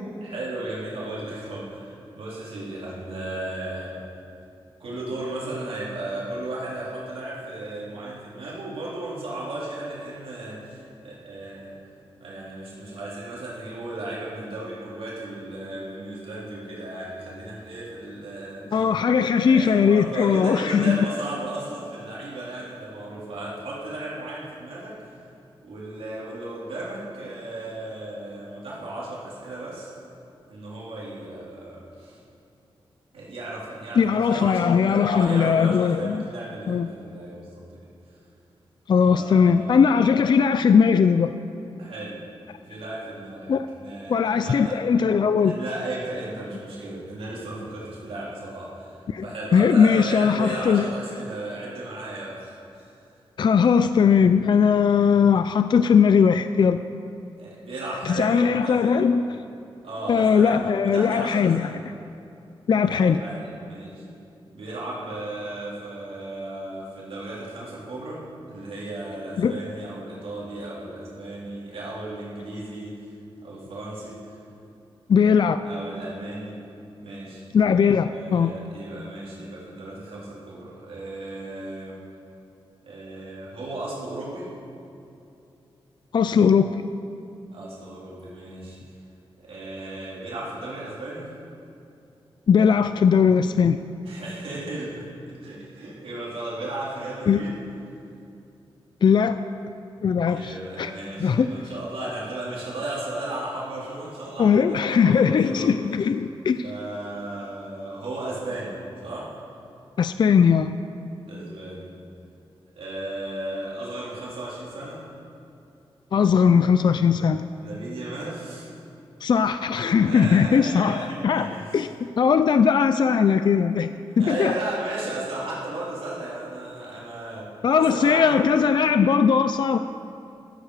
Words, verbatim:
حلو جميل، هقول لك اهو. بص يا سيدي، هن كل دور مثلا هيبقى كل واحد هيحط لاعب في معين في دماغه، وبرضه ما نصعبهاش يعني، لان آه، آه، يعني مش مش عايزين مثلا نجيبوا لعيبه من الدوري الكرواتي وال- والنيوزيلندي وكده، يعني خلينا في ايه، في ال- اه حاجة خفيفة يا ريت الحاجات اه. الحاجات اللي هتبقى صعبه اصلا في اللعيبه يعني اللي معروفه. هتحط لاعب معين في دماغك، وال- واللي قدامك آه، متاح له عشر اسئله بس، ان هو ي- يعرف يعرف مين يعرفها اللاعب، يعني يعرف اه يعرف الأدوار. يعرف مين اللاعب اللي آه، اللي ايوه بالظبط كده. خلاص تمام. أنا على فكرة في لاعب في دماغي دلوقتي. حلو، في لاعب في و- دماغك ولا ن- عايز تبدأ فانت أنت الأول؟ لا ابدا انت، مش مشكله، لان انا لسه ما فكرتش في لاعب بصراحه. فحلو، ابدا انا ماشي بقى، أنا ليا حطيت. عشر اسئله، عد معايا بقى. خلاص تمام، أنا حطيت في دماغي واحد، يلا. بيلعب حاليا؟ تسألني أنت ده؟ اه آه لا، اسالك، آه بتاع لاعب حالي. اصلا. لاعب لاعب حالي. حالي ماشي. بيلعب آه، في في الدوريات الخمسه الكبرى، اللي هي ب- الاسباني او الايطالي او الاسباني او الانجليزي او الفرنسي بيلعب. او الالماني. ماشي. لا بيلعب اه. آه يبقى ماشي، يبقى في الدوريات الخمسة الكبرى. آه آه هو اصله اوروبي. أصل أوروبي. اصله اوروبي ماشي. آه بيلعب في الدوري الاسباني. بيلعب في الدوري الإسباني. حلو. يبقى خلاص بيلعب في ريال مدريد. لا ما بيلعبش. يبقى ماشي، يبقى ان شاء الله انا هتبقى مش هضيع سؤال على حق برشلونة، ان شاء الله هحط واحد برضه في اوروبا. فهو اسباني صح؟ اسبانيا. اسباني. آه اصغر من خمسة وعشرين سنة. اصغر من خمسة وعشرين سنه. لامين يامال. صح. صح. أنا قلت ابداها سهله كده. ايوه لا ماشي، اصل حتى برضه سهله يعني، انا انا انا اه بس بس هو هي كذا لاعب برضه اصعب.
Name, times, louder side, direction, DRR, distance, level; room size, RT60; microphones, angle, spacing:
voice 1, 0.2-4.0 4.8-11.8 12.2-18.8 19.5-25.0 25.6-29.9 30.5-32.2 33.1-37.6 39.1-39.8 41.8-42.2 42.7-44.8 45.4-52.9 57.4-59.0 59.8-61.8 62.8-64.1 64.5-68.2 68.5-72.9 73.4-74.4 75.6-76.6 77.0-77.4 78.0-82.1 82.8-84.5 87.5-88.8 89.4-91.3 94.1-95.1 95.4-97.5 100.2-105.9 106.6-108.8 109.0-109.3 111.3-111.9 112.8-115.0 117.6-118.7 120.0-121.7 124.2-128.4, right 2 dB, 80° right, -7 dB, 3.5 m, -35 dB
voice 2, 18.7-21.0 34.0-36.2 36.7-36.9 38.9-41.3 43.5-43.7 44.1-45.6 49.1-49.2 49.5-50.9 53.4-56.8 58.0-59.4 60.1-61.7 62.7-63.2 69.4-69.6 75.1-75.6 77.5-78.5 86.1-86.8 92.5-93.8 97.3-97.4 99.0-99.4 100.0-100.9 101.2-101.5 104.4-106.6 110.0-110.7 116.1-117.4 119.2-121.9 122.2-123.9 124.2-124.6 127.6-129.8, left 6 dB, 55° left, 10 dB, 0.4 m, -19 dB
14.0 x 13.0 x 4.8 m, 2.6 s
wide cardioid pair, 115°, 10 cm